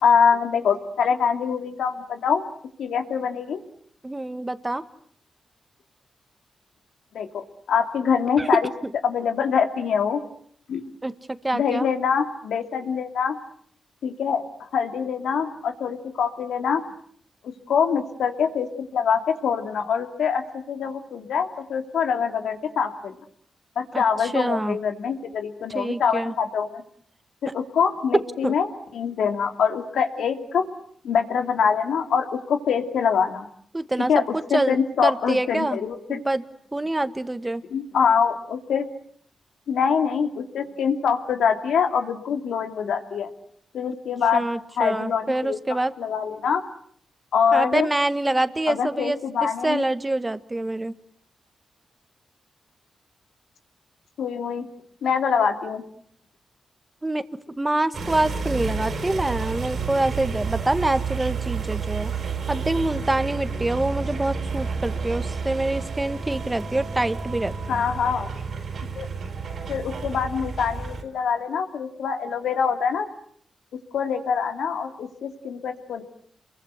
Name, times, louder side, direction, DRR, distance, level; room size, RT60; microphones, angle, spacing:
voice 1, 0.0-2.4 2.8-3.6 7.1-8.7 9.0-10.2 10.7-10.9 11.5-13.4 14.0-16.8 17.4-23.1 23.8-26.8 27.4-30.7 31.0-33.5 34.1-34.2 34.5-36.2 37.7-38.9 39.7-43.3 43.7-44.4 44.8-45.6 46.0-46.6 47.3-47.9 48.7-49.8 54.2-54.7 55.0-55.8 67.7-68.3 68.9-69.1 69.7-73.1 73.9-76.0, left 6 dB, 90° left, 6 dB, 2.6 m, -24 dB
voice 2, 4.0-4.8 8.4-8.5 11.0-11.1 11.4-11.9 23.9-24.8 25.7-26.3 28.4-28.6 33.7-34.1 34.5-34.8 35.0-35.8 36.1-36.4 36.7-37.6 43.9-44.0 44.3-45.9 47.5-49.2 49.6-50.9 57.0-57.2 57.6-62.1 62.5-67.8, right 2 dB, 20° right, 11 dB, 1.7 m, -26 dB
sound 1, 57.9-71.0, right 5 dB, 65° right, 4.6 m, -30 dB
29.0 x 22.5 x 8.0 m, 0.62 s
cardioid pair, 70°, 0 cm